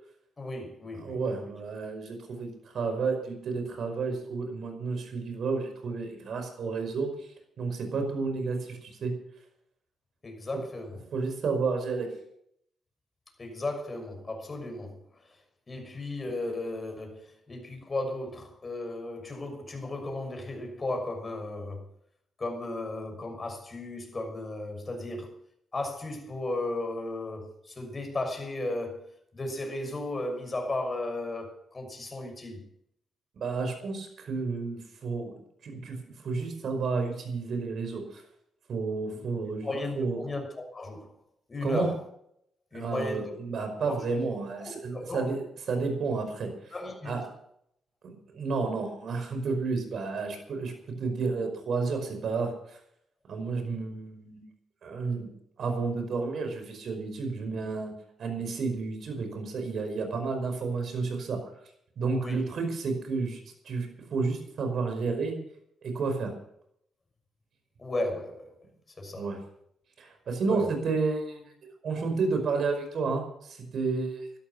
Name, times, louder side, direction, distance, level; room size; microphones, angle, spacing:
voice 1, 0.4-1.2 10.2-11.0 13.4-15.0 15.3-15.4 15.7-21.8 22.4-25.3 25.7-29.0 29.3-32.7 39.1-39.3 39.6-41.1 41.5-42.0 42.7-43.4 43.8-44.0 44.6-45.3 46.7-47.2 62.2-62.5 67.8-68.5 69.0-69.3 70.5-70.7, left 2 dB, 35° left, 6.3 m, -35 dB
voice 2, 1.0-9.1 11.1-12.1 33.3-35.3 35.6-36.0 36.2-38.2 38.7-39.7 40.0-40.2 41.6-41.9 42.7-46.8 47.0-47.2 48.0-50.7 51.0-52.8 53.3-54.5 54.8-55.3 55.6-61.4 62.0-65.4 65.8-66.3 69.2-69.4 70.0-74.4, right 4 dB, 60° right, 5.3 m, -31 dB
16.0 x 13.0 x 6.0 m
hypercardioid pair, 45°, 0 cm